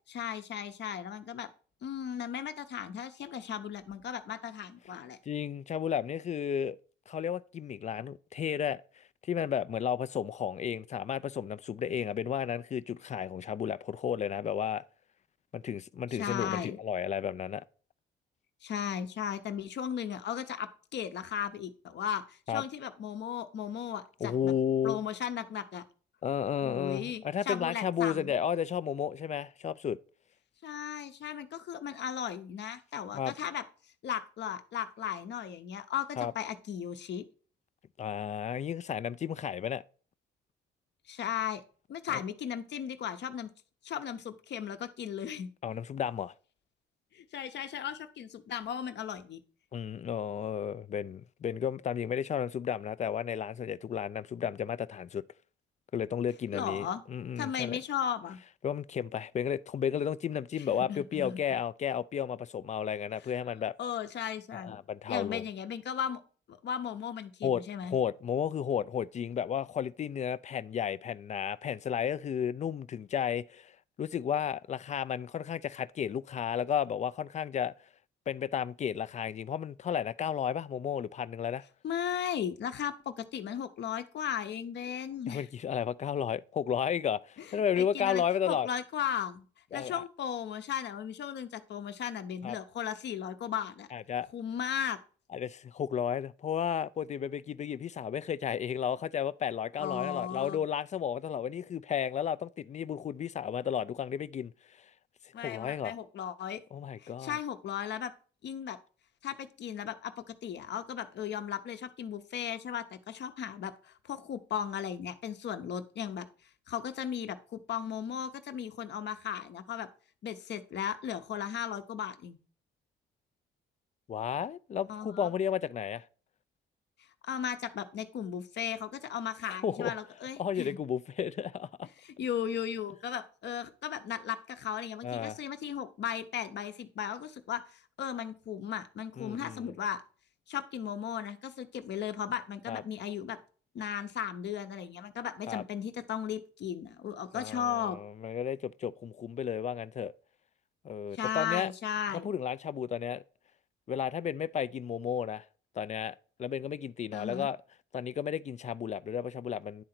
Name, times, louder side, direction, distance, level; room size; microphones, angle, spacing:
voice 1, 0.1-1.5 1.8-5.2 16.1-16.8 18.6-24.5 24.8-25.8 26.6-28.3 30.6-33.6 34.0-37.2 41.1-41.6 41.9-43.5 43.8-45.5 47.1-49.4 56.5-57.0 57.4-58.4 60.9-61.4 63.8-64.8 65.1-66.2 66.5-67.9 81.8-85.4 87.7-89.4 89.7-93.9 94.3-95.0 99.8-100.6 105.3-106.6 107.0-108.1 108.4-108.8 109.2-116.3 116.7-119.9 120.2-122.4 124.9-125.3 127.2-130.8 132.0-140.0 140.5-143.4 143.7-148.0 151.1-152.3 157.1-157.5, left 9 dB, 60° left, 0.8 m, -36 dB
voice 2, 5.3-6.8 7.1-14.8 15.5-17.6 22.5-22.6 24.2-25.0 26.2-30.0 33.1-33.3 36.2-36.3 38.0-39.8 42.1-42.2 45.6-46.3 49.7-55.2 55.9-57.8 58.6-63.7 64.5-65.4 67.4-77.7 78.3-81.6 85.3-88.7 89.7-90.0 92.4-92.6 93.9-94.3 95.3-104.9 105.4-106.0 106.7-107.4 124.1-126.1 129.5-129.9 130.4-131.9 135.0-135.4 139.2-139.7 142.7-142.8 145.5-145.6 147.3-150.1 150.8-151.7 152.2-153.2 153.9-155.5 155.8-157.6 157.9-159.8, left 8 dB, 35° left, 0.4 m, -33 dB
10.0 x 3.8 x 4.3 m
cardioid pair, 90°, 20 cm